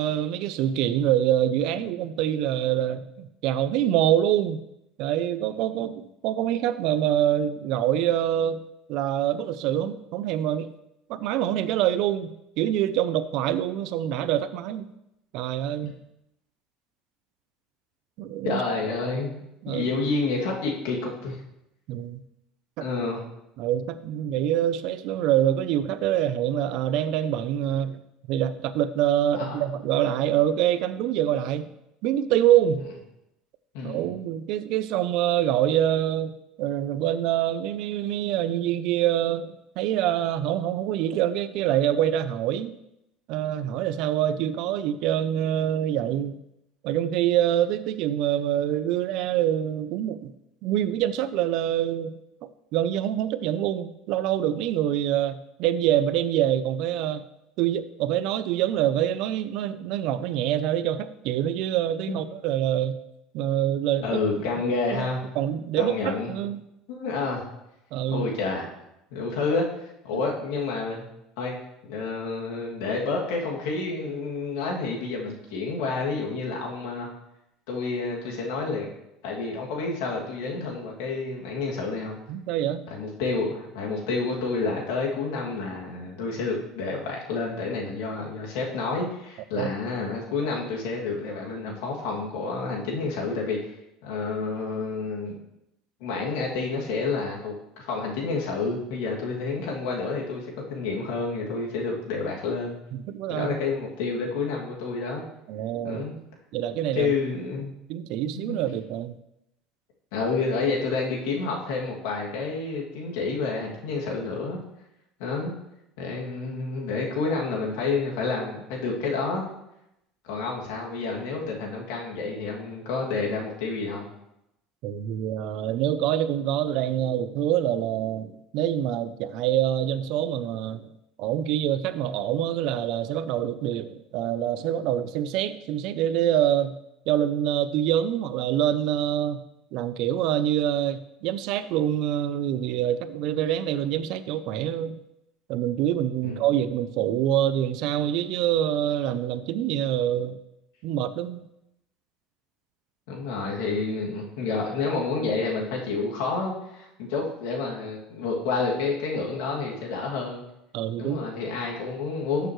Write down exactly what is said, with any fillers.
mấy cái sự kiện rồi uh, dự án của công ty là, là chào thấy mồ luôn. Đấy, có có có có có mấy khách mà mà gọi uh, là bất lịch sự, không không thèm bắt máy mà không thèm trả lời luôn, kiểu như trong độc thoại luôn, xong đã đời tắt máy. Trời ơi, trời ơi, gì giáo viên vậy, khách gì kỳ cục. Ừ. Ừ. Ừ, khách nghĩ stress lắm. Rồi, rồi có nhiều khách đó hẹn là à, đang đang bận thì đặt đặt lịch uh, đặt, đặt, gọi lại, ừ, ok canh đúng giờ gọi lại, biến mất tiêu luôn. Ừ. Ừ, cái cái xong uh, gọi uh, bên uh, mấy mấy mấy nhân viên kia uh, thấy uh, không không không có gì hết trơn, cái cái lại quay ra hỏi uh, hỏi là sao uh, chưa có gì hết trơn uh, vậy. Mà trong khi uh, tới tới chừng mà, mà đưa ra uh, cũng một nguyên cái danh sách là là gần như không không chấp nhận luôn. Lâu lâu được mấy người uh, đem về, mà đem về còn phải uh, tư còn phải nói tư vấn là phải nói nói nói ngọt nói nhẹ sao để cho khách chịu đó, chứ uh, tới không là, là mà lời ừ căng ghê ha, còn để mất khách à. Ừ. Ôi trời, đủ thứ á. Ủa nhưng mà thôi để bớt cái không khí nói thì bây giờ mình chuyển qua, ví dụ như là ông, tôi tôi sẽ nói là, tại vì ông có biết sao là tôi dấn thân vào cái mảng nhân sự này không? Sao vậy? Tại mục tiêu tại mục tiêu của tôi là tới cuối năm là tôi sẽ được đề bạt lên, tại này là do do sếp nói là cuối năm tôi sẽ được đề bạt lên là phó phòng của hành chính nhân sự. Tại vì uh, mảng i tê nó sẽ là thuộc phòng hành chính nhân sự, bây giờ tôi tiến thân qua nữa thì tôi sẽ có kinh nghiệm hơn, thì tôi sẽ được đề bạt lên. Đó là cái mục tiêu đến cuối năm của tôi đó. Ồ, ừ. Vậy là cái này chứ là chứng chỉ xíu nữa là được rồi. Ừ, bởi vậy tôi đang đi kiếm học thêm một vài cái chứng chỉ về hành chính nhân sự nữa đó, để, để cuối năm là mình phải phải làm phải được cái đó. Còn ông sao, bây giờ nếu tình hình nó căng vậy thì ông có đề ra mục tiêu gì không? Thì uh, nếu có chứ cũng có, tôi đang được uh, hứa là là nếu như mà chạy uh, doanh số mà, mà ổn, kiểu như khách mà ổn á, là là sẽ bắt đầu được điều là, là sẽ bắt đầu được xem xét xem xét để để uh, cho lên uh, tư vấn, hoặc là lên uh, làm kiểu uh, như uh, giám sát luôn. Uh, thì uh, chắc phải, phải ráng đây lên giám sát cho khỏe, rồi mình chủ yếu mình coi việc mình phụ uh, thì làm sao chứ chứ uh, làm làm chính thì uh, cũng mệt lắm. Đúng rồi, thì giờ nếu mà muốn vậy thì mình phải chịu khó một chút để mà vượt qua được cái cái ngưỡng đó thì sẽ đỡ hơn. Ừ, đúng, đúng rồi, thì ai cũng muốn muốn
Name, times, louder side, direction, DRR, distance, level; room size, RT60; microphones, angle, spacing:
voice 1, 0.0-4.6 5.0-8.6 8.9-10.7 11.1-14.8 15.3-15.9 18.2-18.6 19.6-19.8 21.9-22.2 22.8-22.9 23.6-28.0 28.3-31.7 32.0-32.8 33.8-36.3 36.6-42.8 43.3-46.3 46.8-50.3 50.6-52.1 52.4-57.2 57.6-63.0 63.3-64.2 64.9-65.1 65.4-66.6 67.9-68.3 70.1-70.2 82.3-82.8 89.6-89.7 102.9-103.6 105.5-106.0 106.5-107.1 107.9-109.1 124.8-130.8 131.2-136.7 137.1-139.4 139.7-144.9 145.5-150.4 150.8-151.4 160.7-161.2, right 11 dB, 60° right, 12 dB, 0.5 m, -25 dB
voice 2, 18.4-21.4 22.8-23.2 29.3-29.6 33.7-34.1 62.1-62.2 64.0-65.2 65.8-66.3 66.9-67.4 68.1-68.7 69.1-69.6 70.0-71.0 71.4-71.5 71.9-77.1 77.7-78.9 79.2-82.2 82.9-93.6 94.0-95.4 96.0-102.7 103.3-105.2 105.8-106.2 106.9-107.7 110.1-114.6 115.2-115.5 116.0-119.5 120.3-124.1 146.2-146.4 153.1-160.4 161.0-162.5, left 4 dB, 85° left, -2 dB, 2.4 m, -29 dB
12.5 x 6.7 x 3.2 m, 0.85 s
cardioid pair, 140°, 0 cm